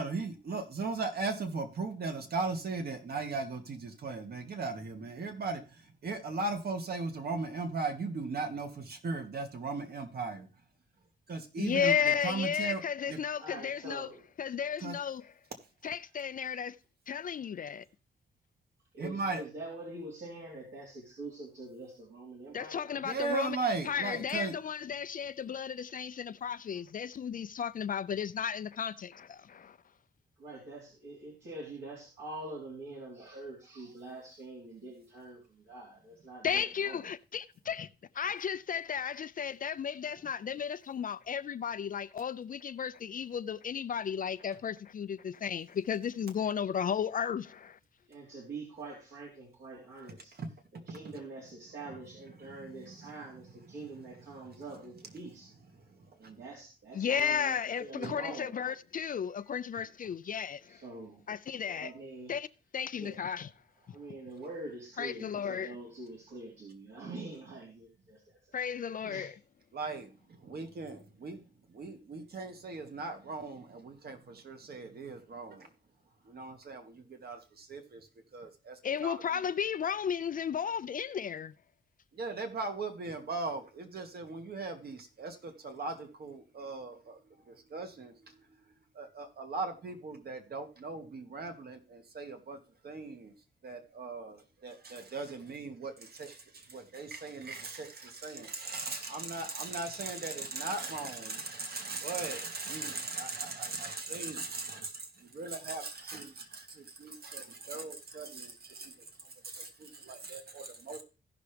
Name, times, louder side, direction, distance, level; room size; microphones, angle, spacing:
voice 1, 0.0-10.5 11.3-13.2 14.8-15.0 19.0-19.4 23.0-24.5 44.5-44.6 50.3-50.6 50.9-51.1 51.8-52.0 52.4-53.1 53.4-54.6 55.7-56.4 58.0-58.2 69.7-75.7 76.2-79.5 82.1-93.3 93.6-111.0, right 3 dB, 55° right, 1.8 m, -38 dB
voice 2, 11.6-14.1 14.4-15.2 15.8-16.8 17.1-17.8 22.5-23.6 23.9-29.8 36.4-37.9 38.2-47.8 56.9-60.8 61.3-61.9 62.3-62.5 62.7-63.5 65.0-65.7 68.5-69.3 78.8-81.5, left 7 dB, 45° left, 0.4 m, -34 dB
voice 3, 13.4-14.2 16.4-16.6 18.9-22.9 30.4-37.0 48.1-50.3 50.9-55.5 56.2-58.6 60.6-61.2 61.6-62.3 63.0-63.2 63.9-68.6 69.0-69.3, right 2 dB, 75° right, 3.8 m, -45 dB
16.0 x 5.9 x 3.4 m
wide cardioid pair, 110°, 19 cm